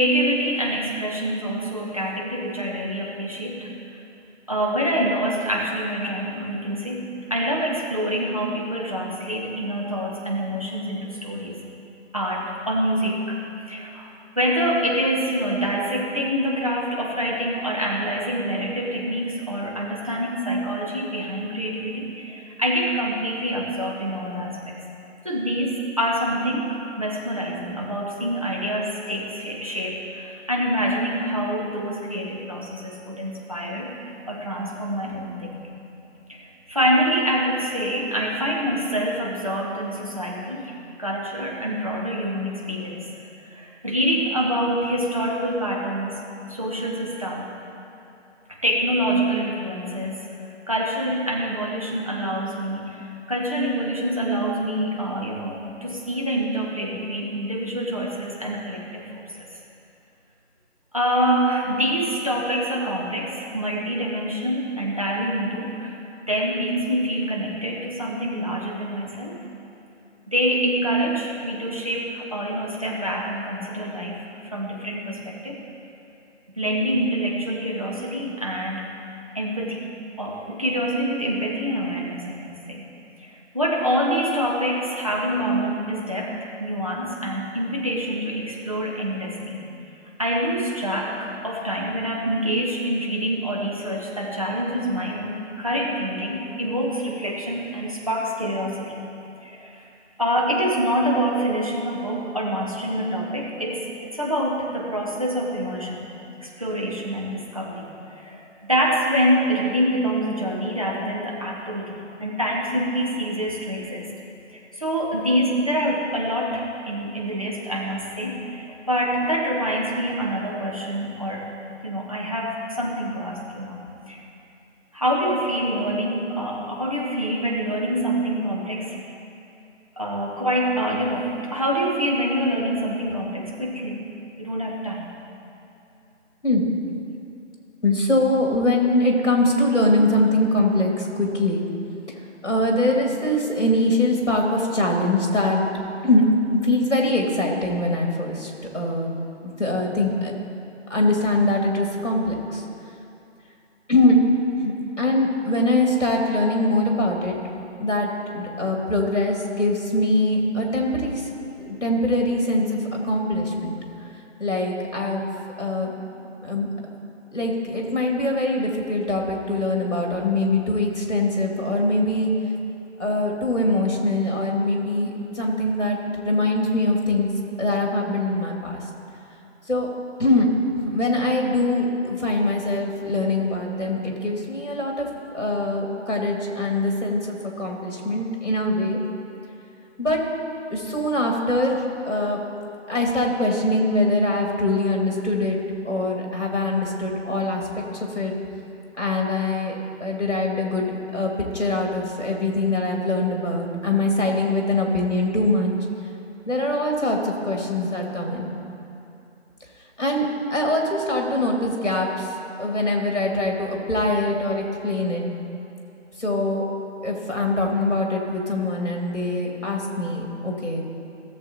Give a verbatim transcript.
Creativity and expression is also a category which I really appreciate. Uh, where I lost actually my track, you can say. I love exploring how people translate inner thoughts and emotions into stories, art, or music. Whether it is, you know, dissecting the craft of writing or analyzing narrative techniques or understanding psychology behind creativity, I get completely absorbed in all aspects. So these are something mesmerizing about seeing ideas take sha- shape and imagining how those creative processes could inspire or transform my own thinking. Finally, I would say I find myself absorbed in society, culture, and broader human experience. Reading about historical patterns, social system, technological influences, cultural and evolution allows me, cultural evolutions allows me, uh, you know, to see the interplay between individual choices and collective forces. Uh, these topics are complex, multidimensional, and diving into them makes me feel connected to something larger than myself. They encourage me to shape or you know step back and consider life from different perspective, blending intellectual curiosity and empathy, or curiosity with empathy and awareness, I can say. What all these topics have in common is depth, nuance, and invitation to explore endlessly. I lose track of time when I'm engaged in reading or research that challenges my current thinking, evokes reflection, and sparks curiosity. Uh, it is not about finishing a book or mastering a topic. It's it's about the process of immersion, exploration, and discovery. That's when reading becomes a journey rather than the activity, and time simply ceases to exist. So these there are a lot in, in the list, I must say, but that reminds me another question, or you know, I have something to ask you now. How do you feel learning? Uh, how do you feel when learning something complex? Uh, quite, uh, you know, how do you feel when you're learning something complex quickly? You don't have time. So, when it comes to learning something complex quickly, uh, there is this initial spark of challenge that feels very exciting when I first uh, th- uh, think uh, understand that it is complex. And when I start learning more about it, that uh, progress gives me a temporary s- temporary sense of accomplishment. Like I've uh, um, like it might be a very difficult topic to learn about, or maybe too extensive, or maybe uh, too emotional, or maybe something that reminds me of things that have happened in my past. So when I do find myself learning about them, it gives me a lot of uh, courage and the sense of accomplishment in a way. But soon after, uh, I start questioning whether I have truly understood it, or have I understood all aspects of it, and I uh, derived a good uh, picture out of everything that I've learned about. Am I siding with an opinion too much? There are all sorts of questions that come in. And I also start to notice gaps uh, whenever I try to apply it or explain it. So if I'm talking about it with someone and they ask me, okay,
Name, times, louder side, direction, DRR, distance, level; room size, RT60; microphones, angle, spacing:
voice 1, 0.0-3.7 4.5-11.6 12.1-14.1 14.4-24.8 25.2-33.9 34.3-35.8 36.3-36.4 36.7-40.7 41.0-43.1 43.5-46.2 46.5-47.5 48.5-50.3 50.7-59.3 60.9-66.0 66.3-69.4 70.3-75.6 76.5-78.9 79.3-79.9 80.2-82.9 83.2-89.7 90.2-99.0 99.4-99.8 100.2-106.1 106.4-114.1 114.5-121.5 121.8-124.2 124.9-129.0 130.0-134.1 134.4-135.2, equal, 30° right, -2 dB, 1.0 m, -26 dB
voice 2, 137.8-141.7 142.4-145.6 146.0-146.3 146.5-149.1 149.4-150.3 150.9-152.6 153.9-154.2 154.6-157.4 157.8-161.3 161.7-163.8 164.4-165.3 165.6-165.9 166.4-166.7 167.3-172.3 173.0-177.3 177.6-178.8 179.7-179.9 180.2-180.5 180.8-185.1 185.3-189.0 190.0-190.2 190.7-192.4 192.9-195.6 195.8-198.3 199.0-199.7 200.0-200.9 201.1-205.7 206.5-208.5 210.0-215.3 216.2-216.6 217.0-220.8, left 1 dB, 65° left, 0 dB, 2.3 m, -23 dB
16.5 x 7.4 x 2.9 m, 2.7 s
figure-of-eight pair, 170°, 37 cm